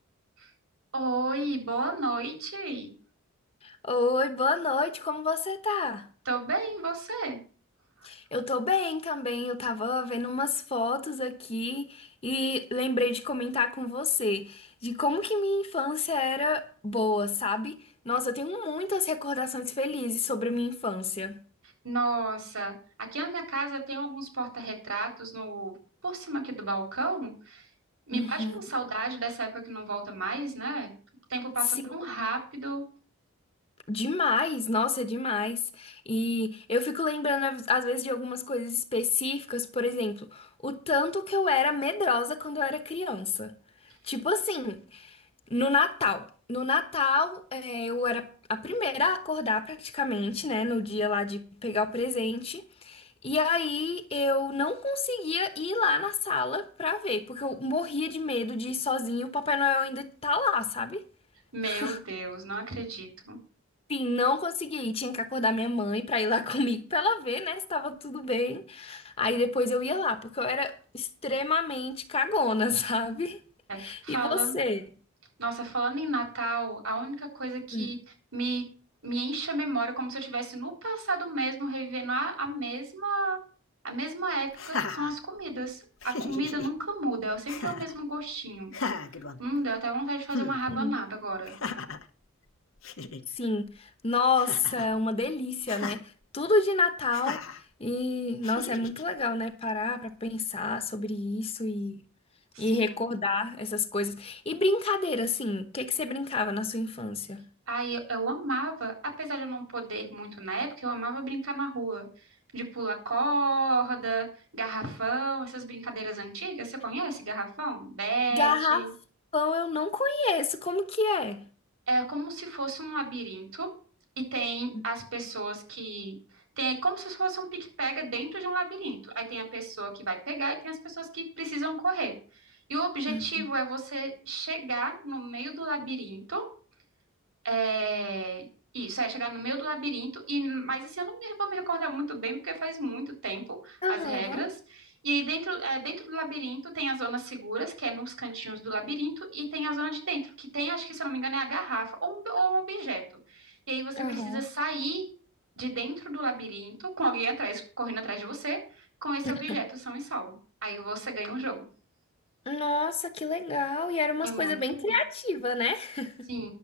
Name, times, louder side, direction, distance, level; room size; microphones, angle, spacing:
voice 1, 0.9-2.9 6.3-7.4 21.8-25.7 26.0-27.7 28.1-30.9 31.3-32.9 61.5-63.4 73.7-74.5 75.4-78.0 78.3-78.7 79.0-83.4 83.8-88.7 89.4-91.5 102.5-103.0 107.7-114.3 114.5-118.9 121.9-123.7 124.2-136.5 137.4-138.5 138.7-155.1 155.6-160.4 160.6-161.7 164.2-165.0 166.3-166.5, right 2 dB, 75° right, 3.7 m, -32 dB
voice 2, 3.6-6.1 8.0-17.8 18.0-21.4 28.1-28.6 33.9-43.5 44.1-45.2 45.5-61.0 61.6-62.0 63.9-73.4 73.8-74.8 77.7-77.9 90.7-90.9 93.3-96.0 96.3-97.4 97.8-102.0 102.6-107.4 118.3-118.8 119.3-121.4 124.7-124.8 133.1-133.5 143.8-144.4 154.0-154.4 159.2-159.6 162.5-166.3, left 3 dB, 25° left, 1.0 m, -29 dB
Laughter, 84.5-85.6 86.0-86.7 87.5-88.0 88.7-89.9 90.3-90.6 91.5-92.1 92.6-92.7 92.8-93.2 94.3-94.9 95.7-96.0 97.1-97.6 98.4-99.0, left 4 dB, 65° left, 1.0 m, -36 dB
10.5 x 7.3 x 7.0 m
head